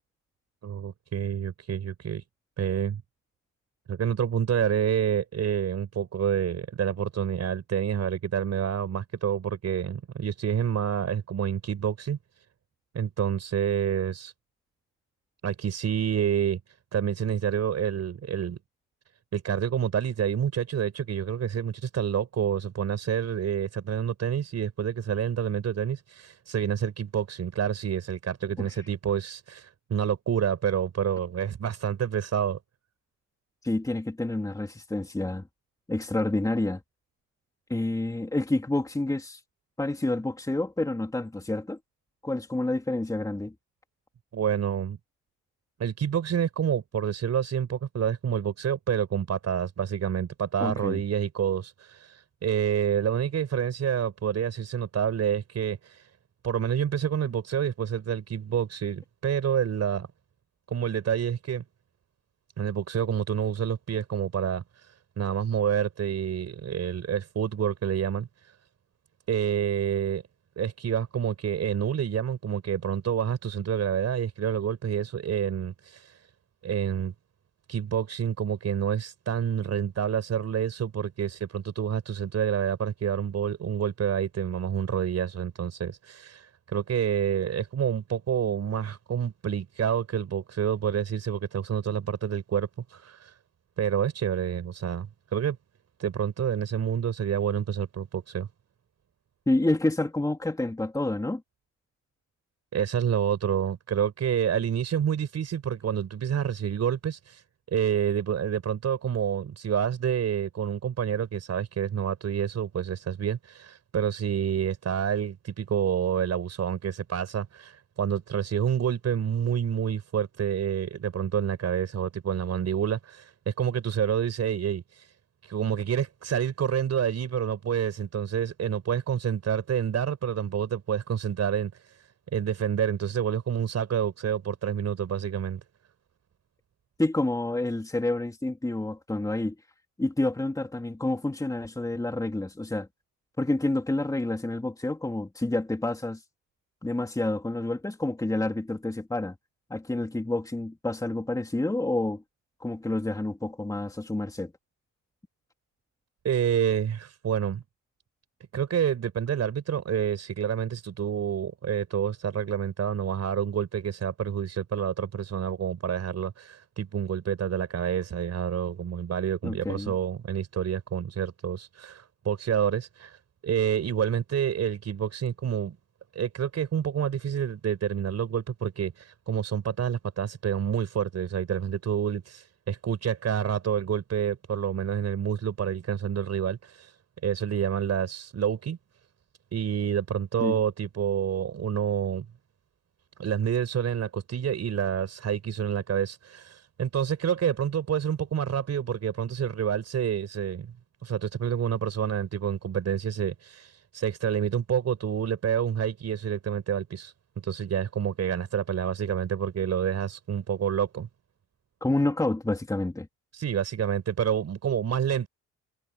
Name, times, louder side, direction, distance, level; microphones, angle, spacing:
voice 1, 0.6-2.2 2.6-3.0 3.9-12.2 12.9-14.3 15.4-18.6 19.3-32.6 44.3-45.0 45.8-56.1 56.4-60.1 60.7-61.6 62.6-68.6 69.3-70.2 70.6-76.3 76.6-77.1 77.7-93.4 93.8-95.6 96.0-98.5 102.7-107.4 107.7-125.1 125.4-135.6 156.2-157.6 158.5-175.8 176.1-186.9 187.2-188.8 189.5-192.2 193.2-200.7 201.0-207.1 207.4-211.1 213.3-215.3, right 8 dB, 60° right, 6.8 m, -28 dB
voice 2, 33.6-35.4 35.9-36.8 37.7-39.4 39.8-41.8 42.2-43.5 50.6-51.0 99.5-101.4 137.0-139.5 140.0-142.9 143.4-146.2 146.8-149.3 149.7-152.2 152.6-154.5 169.4-170.0 190.4-190.6 211.8-213.1, left 2 dB, 10° left, 3.0 m, -28 dB
cardioid pair, 90°, 30 cm